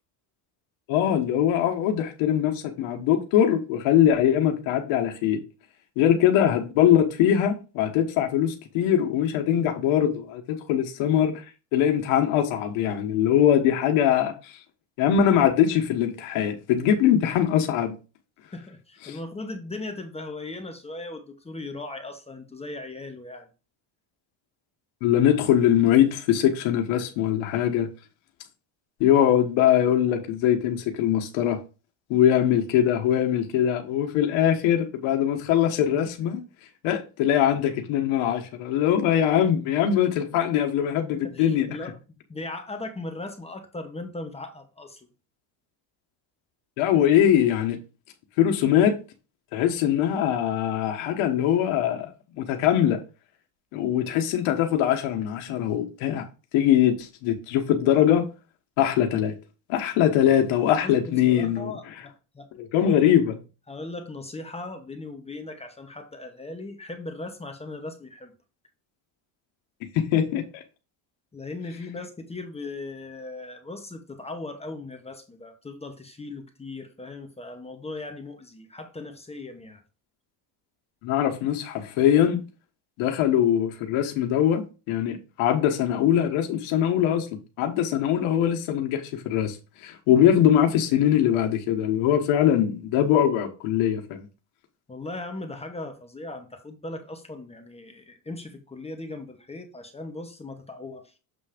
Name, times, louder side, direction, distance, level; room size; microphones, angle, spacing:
voice 1, 0.9-5.4 6.0-11.4 11.7-14.3 15.0-17.9 19.0-19.2 25.0-27.9 29.0-31.6 32.1-36.4 36.8-41.7 46.8-47.8 48.4-49.0 49.5-53.0 53.7-56.2 56.5-58.3 58.8-59.3 59.7-61.7 62.6-63.3 69.9-70.6 81.0-82.4 83.0-89.6 89.8-94.2, left 10 dB, 80° left, 1.4 m, -22 dB
voice 2, 18.5-23.5 41.2-41.9 42.3-45.0 60.8-60.9 61.3-62.5 62.8-63.1 63.7-68.3 71.3-79.8 94.9-101.0, left 2 dB, 15° left, 0.9 m, -38 dB
7.5 x 3.4 x 5.0 m
cardioid pair, 150°, 48 cm